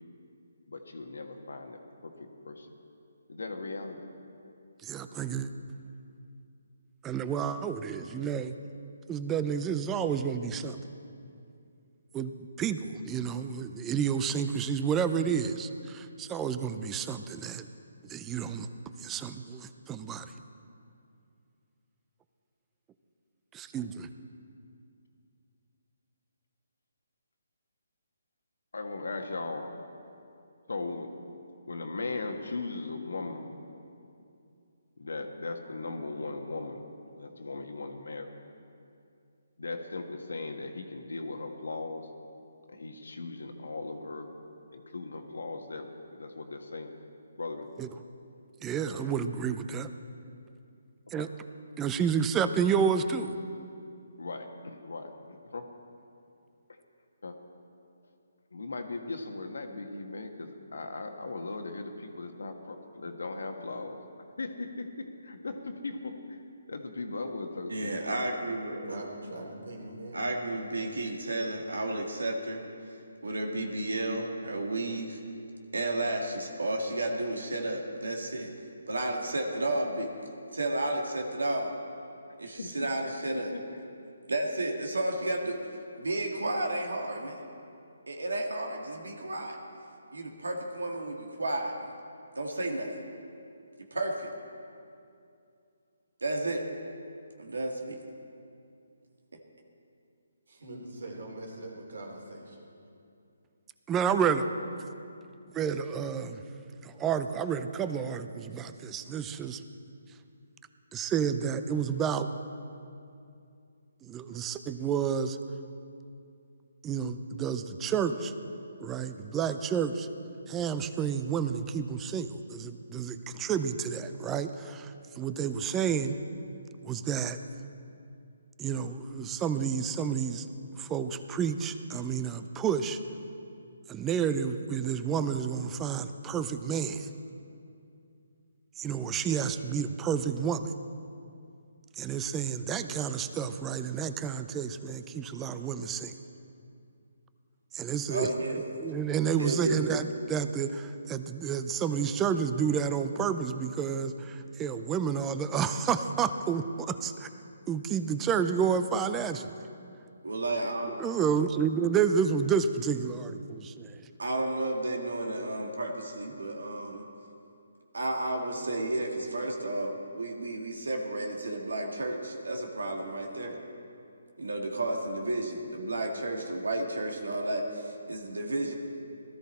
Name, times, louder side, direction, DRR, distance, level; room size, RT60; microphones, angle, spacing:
voice 1, 0.7-2.7 3.3-4.1 28.7-29.7 30.7-31.1 31.7-33.5 35.0-36.8 37.2-38.3 39.6-42.1 42.7-44.3 44.7-46.9 47.4-47.7 51.2-51.3 54.2-55.7 57.2-57.4 58.5-64.0 64.4-66.4 66.7-68.0 82.6-82.7, left 3 dB, 80° left, 4 dB, 1.5 m, -38 dB
voice 2, 4.8-5.5 7.0-8.5 9.1-10.8 12.1-17.7 18.0-18.7 19.0-20.3 23.5-24.1 47.8-47.9 48.6-49.9 51.1-51.3 51.8-53.4 103.9-104.5 105.5-106.4 106.8-109.6 110.9-112.3 114.0-115.4 116.8-118.3 118.8-120.1 120.5-126.2 126.8-127.4 128.6-130.5 130.7-133.0 133.9-137.1 138.8-140.7 142.0-146.1 147.7-148.3 148.8-157.3 157.7-159.5 161.0-164.0, right 7 dB, 15° right, 10 dB, 0.5 m, -30 dB
voice 3, 67.7-69.0 70.1-72.6 73.2-75.2 75.7-78.5 78.9-80.1 80.5-81.7 82.4-83.5 84.3-85.6 86.0-87.4 88.1-89.6 90.1-91.9 92.4-92.9 93.9-94.3 96.2-96.7 97.4-98.0 148.1-148.6 149.4-150.0 160.2-161.0 164.2-167.1 167.9-173.6 174.4-178.7, right 2 dB, 90° right, 1 dB, 1.8 m, -32 dB
voice 4, 68.8-70.3 100.5-102.7, right 2 dB, 75° right, 0 dB, 3.5 m, -42 dB
18.0 x 13.5 x 4.3 m, 2.5 s
hypercardioid pair, 155°, 0 cm